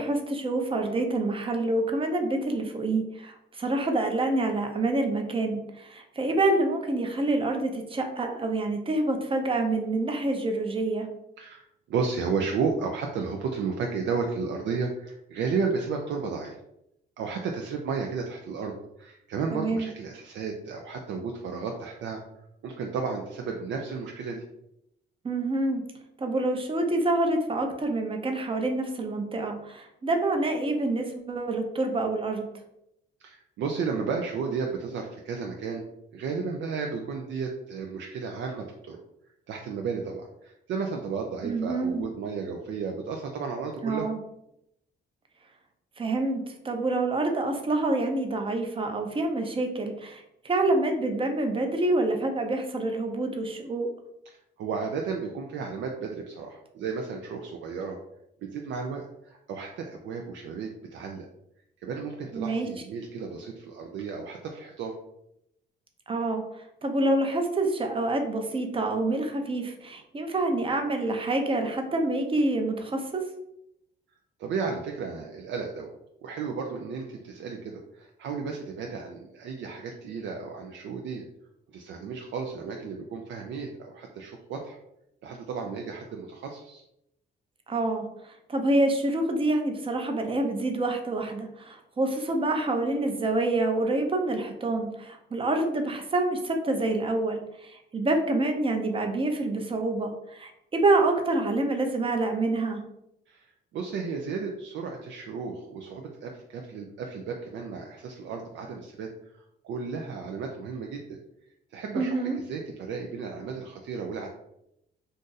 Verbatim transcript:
لاحظت شقوق في أرضية المحل وكمان البيت اللي فوقيه. بصراحة ده قلقني على أمان المكان. فإيه بقى اللي ممكن يخلي الأرض تتشقق أو يعني تهبط فجأة من من الناحية الجيولوجية؟ بُصّي، هو شقوق أو حتى الهبوط المفاجئ دوّة للأرضية غالبًا بسبب تربة ضعيفة أو حتى تسريب مَيّة كده تحت الأرض، كمان برضه تمام. مشاكل الأساسات أو حتى وجود فراغات تحتها ممكن طبعًا تسبب نفس المشكلة دي. اهم. طب ولو الشقوق دي ظهرت في أكتر من مكان حوالين نفس المنطقة، ده معناه إيه بالنسبة للتربة أو الأرض؟ بُصّي، لمّا بقى الشقوق ديّة بتظهر في كذا مكان، غالبًا بقى بيكون ديّة مشكلة عامة في التربة تحت المباني طبعًا، زي مثلًا طبقات ضعيفة أو اهم. وجود مَيّة جوفية بتأثّر طبعًا على الأرض كلّها. آه. فهمت. طب ولو الأرض أصلها يعني ضعيفة أو فيها مشاكل، في علامات بتبان من بدري والّا فجأة بيحصل الهبوط والشقوق؟ هو عادةً بيكون فيها علامات بدري بصراحة، زي مثلًا شقوق صغيرة بتزيد مع الوقت أو حتى الأبواب وشبابيك بتعلّق. كمان ممكن تلاحظي ماشي. ميل كده بسيط في الأرضية أو حتى في الحيطان. آه. طب ولو لاحظت شقوقات بسيطة أو ميل خفيف، ينفع إني أعمل حاجة لحد أمّا ييجي متخصص؟ طبيعي على فكرة القلق دوّة، وحلو برضه إن أنتِ بتسألي كده. حاولي بس تبعدي عن أي حاجات تقيلة أو عن الشقوق ديّة، ما تستخدميش خالص الأماكن اللي بيكون فيها ميل أو حتى شقوق واضحة لحد طبعًا ما ييجي حد متخصص. آه. طب هي الشروخ دي يعني بصراحة بالاقيها بتزيد واحدة واحدة، خصوصًا بقى حوالين الزوايا وقريبة من الحيطان، والأرض باحسها مش ثابتة زي الأول، الباب كمان يعني بقى بيقفل بصعوبة. إيه بقى أكتر علامة لازم أقلق منها؟ بُصّي، هي زيادة سرعة الشروخ وصعوبة قف كفل قفل الباب كمان مع إحساس الأرض بعدم الثبات، كلّها علامات مهمة جدًا. تحبّي أشرح لِك اهم. إزاي تفرّقي بين العلامات الخطيرة والعادية؟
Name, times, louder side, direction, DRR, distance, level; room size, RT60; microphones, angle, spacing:
voice 1, 0.0-11.1 19.5-19.9 25.2-25.8 26.2-32.5 41.4-42.1 43.8-44.2 46.0-53.9 62.3-62.7 66.1-66.4 66.8-73.2 87.7-88.1 88.5-102.8 111.9-112.4, right 2 dB, 25° right, 4 dB, 0.6 m, -27 dB
voice 2, 11.4-16.6 17.2-22.2 22.6-24.4 33.2-35.8 36.1-39.0 39.5-44.1 54.3-58.0 58.4-61.3 61.8-65.0 74.4-75.9 76.2-81.2 81.7-84.8 85.2-86.8 103.3-111.2 111.7-114.3, right 5 dB, 70° right, 2 dB, 0.4 m, -33 dB
2.5 x 2.5 x 3.9 m, 0.81 s
cardioid pair, 90°, 20 cm